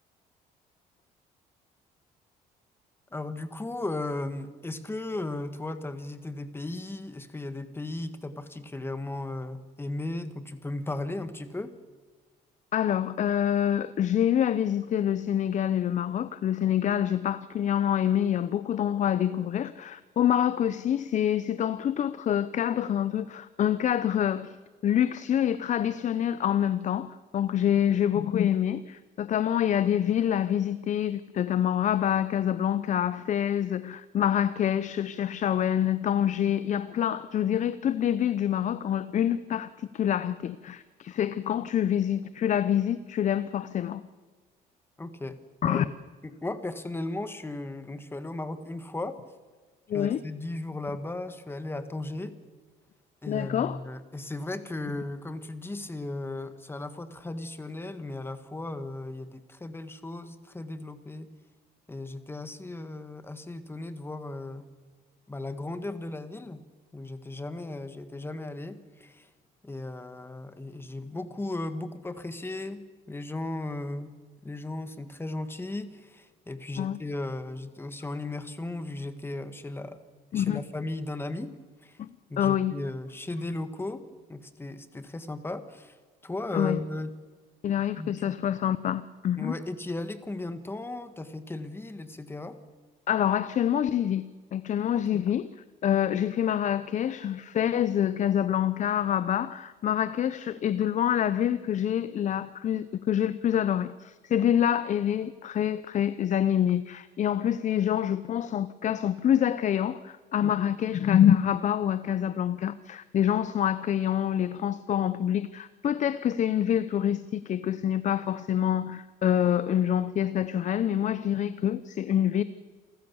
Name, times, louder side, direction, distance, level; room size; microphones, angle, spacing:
voice 1, 3.1-11.8 45.0-45.9 46.2-49.2 49.9-52.4 53.2-61.3 61.9-64.7 65.3-69.3 69.6-80.0 80.3-81.5 81.8-82.0 82.3-86.0 86.2-87.1 88.0-88.4 89.4-92.6 94.9-95.3 110.4-110.6, left 2 dB, 15° left, 1.7 m, -36 dB
voice 2, 12.7-24.6 24.8-44.0 45.6-45.8 49.9-50.2 53.3-53.8 76.8-77.0 80.3-80.6 82.0-82.1 82.4-82.7 86.5-86.8 87.6-89.5 93.1-95.5 95.8-122.4, left 10 dB, 45° left, 0.7 m, -26 dB
28.5 x 14.5 x 7.0 m
cardioid pair, 110°, 17 cm